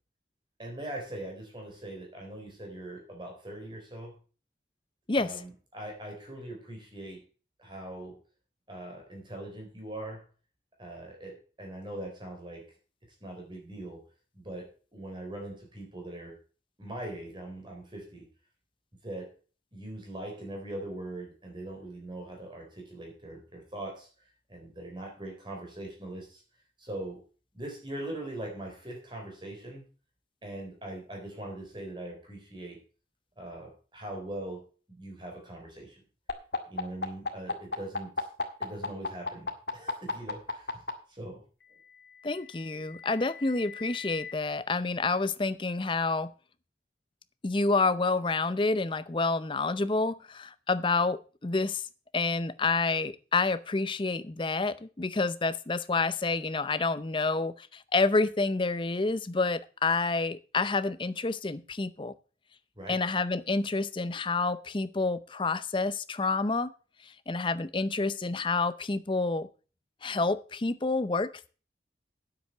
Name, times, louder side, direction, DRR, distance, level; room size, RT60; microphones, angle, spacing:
voice 1, 0.6-4.2 5.2-7.2 7.6-8.2 8.7-10.2 10.8-12.7 13.2-14.0 14.3-16.4 16.8-18.2 19.0-19.3 19.7-24.1 24.5-26.4 26.8-27.2 27.5-29.8 30.4-32.8 33.4-36.0 36.7-38.3 38.6-40.8 41.1-41.4 62.8-63.0, right 1 dB, 25° right, 2 dB, 3.9 m, -41 dB
sound 1, 36.3-40.9 42.1-44.3, left 3 dB, 70° left, 1.9 m, -34 dB
voice 2, 42.2-46.3 47.4-51.8 52.1-62.1 62.9-66.7 67.3-69.5 70.0-71.5, left 3 dB, 30° left, 15 dB, 0.6 m, -28 dB
9.6 x 7.8 x 6.6 m, 0.37 s
head